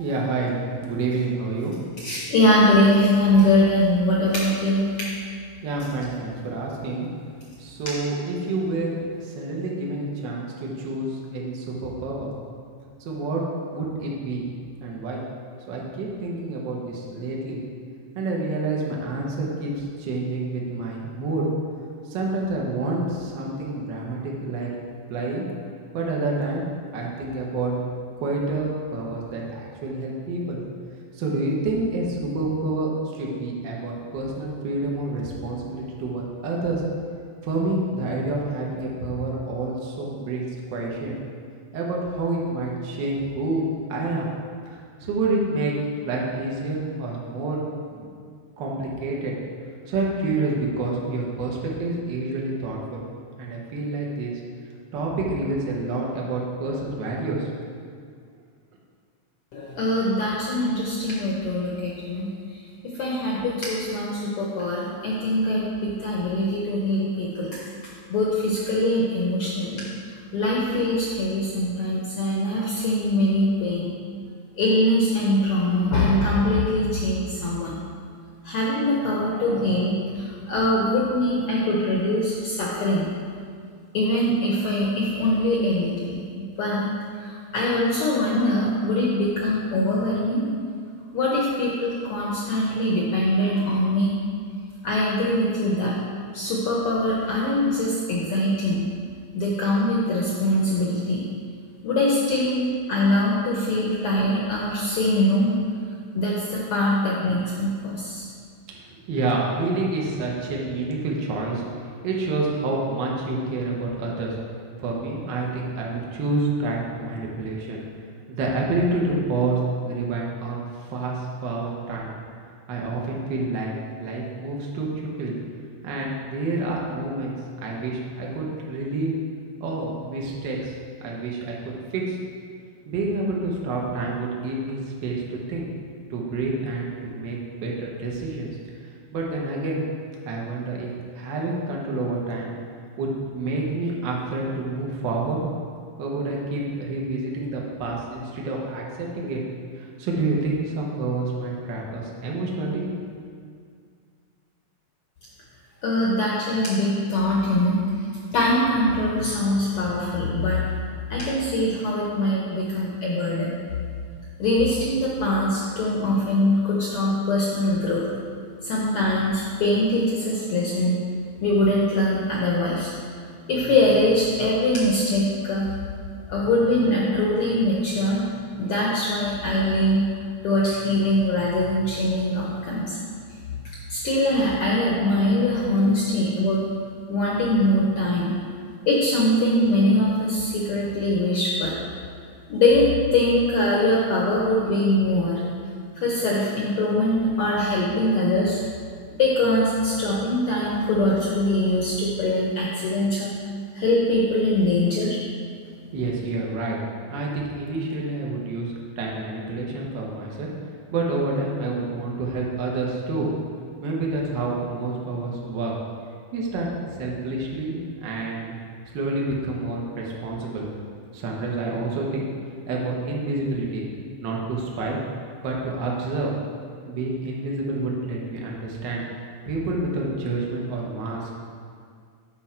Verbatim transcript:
Yeah, hi. Good evening. How are you? Yeah, good evening. I'm good. And what about you? Yeah, I'm fine. Thanks for asking. So, if you were suddenly given a chance to choose a superpower, so what would it be and why? So, I keep thinking about this lately and I realize my answer keeps changing with my mood. Sometimes I want something dramatic like flying, but other time I think about quieter powers that actually help people. So do you think a superpower should be about personal freedom or responsibility toward others? For me, the idea of having a power also brings question about how it might change who I am. So would it make life easier or more complicated? So I'm curious because your perspective is usually thoughtful, and I feel like this topic reveals a lot about person's values. Uh, that's an interesting way to look at, you know. If I had to choose one superpower, I think I'd pick the ability to heal people, both physically and emotionally. Life feels heavy sometimes, and I've seen many pain, illness, and trauma can completely change someone. Having the power to heal uh, would mean I could reduce suffering, even if I if only a little. But I also wonder, would it become overwhelming? What if people constantly depended on me? I agree with you that superpower aren't just exciting, they come with responsibility. Would I still allow to feel tired or say no? That's the part that makes me pause. Yeah, healing is such a meaningful choice. It shows how much you care about others. For me, I think I would choose time manipulation. The ability to pause, rewind, or fast forward time. I often feel like life moves too quickly, and there are moments I wish I could relive or mistakes I wish I could fix. Being able to stop time would give me space to think, to breathe, and to make better decisions. But then again, I wonder if having control over time would make me afraid to move forward, or would I keep revisiting the past instead of accepting it? So, do you think some powers might trap us emotionally? Uh, that's a big thought, you know. Time control sounds powerful, but I can see how it might become a burden. Revisiting the past too often could stop personal growth. Sometimes pain teaches us lessons we wouldn't learn otherwise. If we erased every mistake, uh, uh, would we not truly mature? That's why I lean towards healing rather than changing outcomes. Still, I, I admire the honesty about wanting more time. It's something many of us secretly wish for. Do you think uh, your power would be more for self improvement or helping others? Because stopping time could also be used to prevent accidents or help people in danger. Yes, you are right. I think initially I would use time manipulation for myself, but over time I would want to help others too. Maybe that's how most powers work. We start selfishly and slowly become more responsible. Sometimes I also think about invisibility, not to spy, but to observe. Being invisible would let me understand people without judgment or mask.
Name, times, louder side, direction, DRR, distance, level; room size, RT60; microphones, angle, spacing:
voice 1, 0.0-1.7 5.6-7.1 7.6-12.3 13.0-13.4 13.7-14.4 14.8-15.2 15.7-17.6 18.1-21.5 22.1-24.7 25.1-25.4 25.9-26.6 26.9-27.7 28.2-30.6 31.1-36.8 37.4-41.2 41.7-43.6 43.9-44.3 44.7-45.7 46.0-47.7 47.9-48.0 48.6-49.3 49.6-53.0 53.4-54.4 54.9-57.5 108.7-111.7 112.0-114.4 114.8-117.8 118.3-119.6 119.8-122.1 122.7-125.3 125.8-129.1 129.6-130.8 131.0-132.2 132.9-135.7 136.1-138.6 139.1-139.8 140.3-142.5 143.0-145.4 146.0-149.4 149.7-152.9 205.9-206.8 207.1-210.5 210.9-213.3 213.8-215.7 216.3-218.6 218.9-220.7 221.1-222.3 222.7-223.8 224.2-225.0 225.4-226.3 226.9-229.0 229.5-231.3, right 2 dB, 70° right, -2 dB, 1.1 m, -28 dB
voice 2, 2.0-4.9 59.5-62.3 63.0-67.6 68.1-69.8 70.3-73.9 74.6-77.8 78.4-83.1 83.9-86.9 87.2-90.4 91.1-94.1 94.8-96.0 96.3-98.8 99.3-101.2 101.8-102.6 102.9-105.5 106.1-108.2 155.8-157.8 158.3-160.7 161.1-163.5 164.4-168.0 168.6-171.0 171.4-172.9 173.5-175.7 176.3-178.2 178.6-180.1 180.4-183.0 183.9-186.6 187.1-188.4 188.9-191.7 192.5-192.9 193.1-195.4 196.0-198.6 199.2-203.4 203.7-205.2, left 1 dB, 70° left, -4 dB, 1.3 m, -22 dB
7.9 x 5.8 x 4.3 m, 2.2 s
omnidirectional pair, 3.5 m